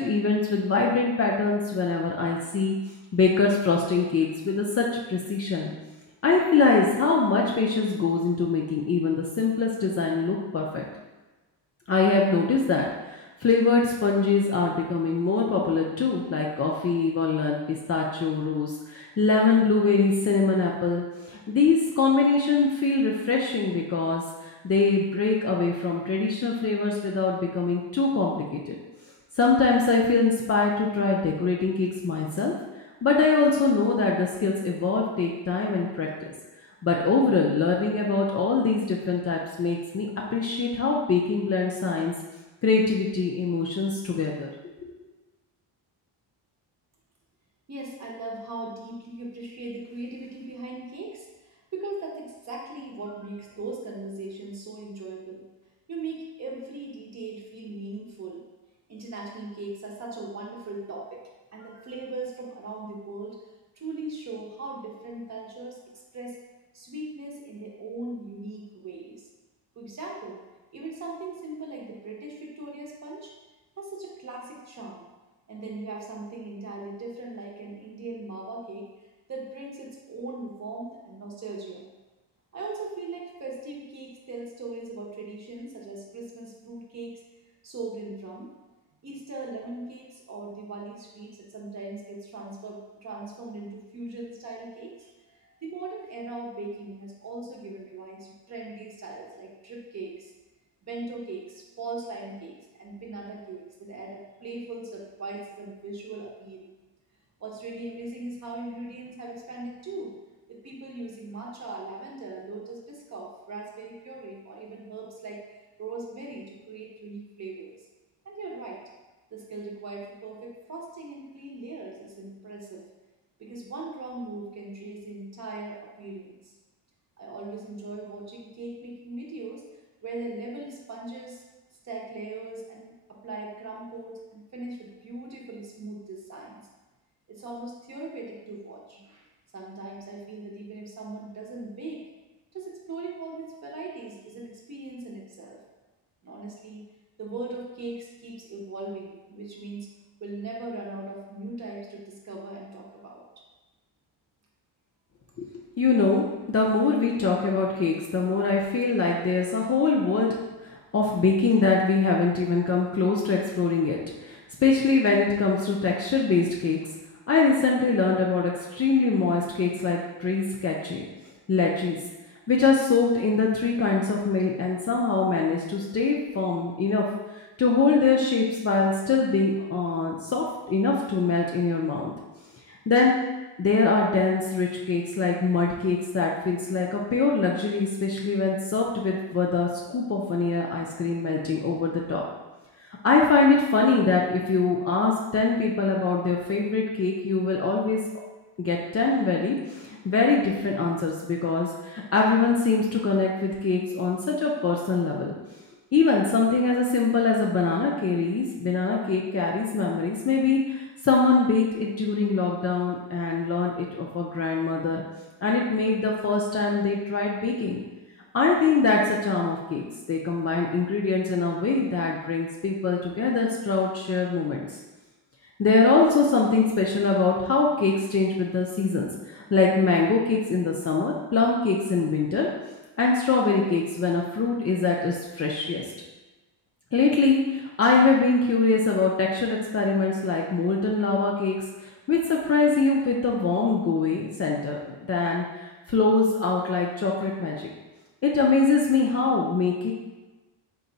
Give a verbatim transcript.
events with vibrant patterns whenever I see bakers frosting cakes with a such precision. I realize how much patience goes into making even the simplest design look perfect. I have noticed that flavored sponges are becoming more popular too, like coffee, walnut, pistachio, rose, lemon, blueberry, cinnamon apple. These combinations feel refreshing because they break away from traditional flavors without becoming too complicated. Sometimes I feel inspired to try decorating cakes myself, but I also know that the skills evolve take time and practice. But overall, learning about all these different types makes me appreciate how baking blends science, creativity, emotions together. Yes, I love how deeply you appreciate the creativity behind cakes because that's exactly what makes those conversations so enjoyable. You make every detail feel meaningful. International cakes are such a wonderful topic, and the flavors from around the world truly show how different cultures express sweetness in their own unique ways. For example, even something simple like the British Victoria sponge has such a classic charm, and then you have something entirely different like an Indian mawa cake that brings its own warmth and nostalgia. I also feel like festive cakes tell stories about traditions such as Christmas fruit cakes soaked in rum, Easter lemon cakes, or Diwali sweets that sometimes gets transfer- transformed into fusion style cakes. The modern era of baking has also given rise to trendy styles like drip cakes, bento cakes, false line cakes, and pinata cakes that add a playful surprises and visual appeal. What's really amazing is how ingredients have expanded too, with people using matcha, lavender, lotus biscoff, raspberry puree, or even herbs like rosemary to create unique flavors. And you're right, the skill required for perfect frosting and clean layers is impressive because one wrong move can change the entire appearance. I always enjoy watching cake making videos where they level sponges, stack layers, and apply crumb coats and finish with beautifully smooth designs. It's almost therapeutic to watch. Sometimes I feel that even if someone doesn't bake, just exploring all these varieties is an experience in itself. And honestly, the world of cakes keeps evolving, which means we'll never run out of new types to discover and talk about. You know, the more we talk about cakes, the more I feel like there's a whole world of baking that we haven't even come close to exploring yet, especially when it comes to texture based cakes. I recently learned about extremely moist cakes like Tres Cache, leches, which are soaked in the three kinds of milk and somehow manage to stay firm enough to hold their shapes while still being uh, soft enough to melt in your mouth. Then there are dense, rich cakes like mud cakes that feels like a pure luxury, especially when served with, with a scoop of vanilla ice cream melting over the top. I find it funny that if you ask ten people about their favorite cake, you will always get ten very, very different answers because everyone seems to connect with cakes on such a personal level. Even something as simple as a banana carries, banana cake carries memories. Maybe someone baked it during lockdown and learned it of a grandmother, and it made the first time they tried baking. I think that's a charm of cakes. They combine ingredients in a way that brings people together throughout shared moments. There are also something special about how cakes change with the seasons, like mango cakes in the summer, plum cakes in winter, and strawberry cakes when a fruit is at its freshest. Lately, I have been curious about texture experiments like molten lava cakes, which surprise you with a warm gooey center then flows out like chocolate magic. It amazes me how making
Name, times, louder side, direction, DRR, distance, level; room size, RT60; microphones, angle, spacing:
voice 1, 0.0-2.7 3.1-5.7 6.2-10.8 11.9-28.7 29.4-32.5 33.0-36.1 36.8-40.1 40.3-42.1 42.6-44.5 155.4-155.5 155.8-160.3 160.9-166.8 167.3-171.0 171.5-172.0 172.5-177.0 177.6-182.1 182.7-183.1 183.6-192.2 193.0-198.0 198.6-205.3 205.9-215.0 215.4-217.8 218.3-224.6 225.6-232.5 233.0-235.8 236.9-247.7 248.2-249.9, left 4 dB, 35° left, -2 dB, 0.4 m, -23 dB
voice 2, 47.7-55.4 55.9-58.4 58.9-63.4 63.8-65.8 66.1-66.4 66.7-69.2 69.8-70.4 70.7-73.3 73.8-75.1 75.5-78.9 79.3-81.9 82.5-87.1 87.6-88.5 89.0-100.3 100.8-106.7 107.4-110.1 110.5-115.4 115.8-117.8 118.2-118.8 119.3-122.8 123.4-126.5 127.2-129.6 130.0-131.4 131.8-136.7 137.3-139.3 139.5-142.1 142.5-145.6 146.2-146.8 147.2-149.9 150.2-153.3, right 3 dB, 35° right, -2 dB, 0.8 m, -39 dB
4.0 x 2.3 x 3.8 m, 1.1 s
cardioid pair, 120°, 47 cm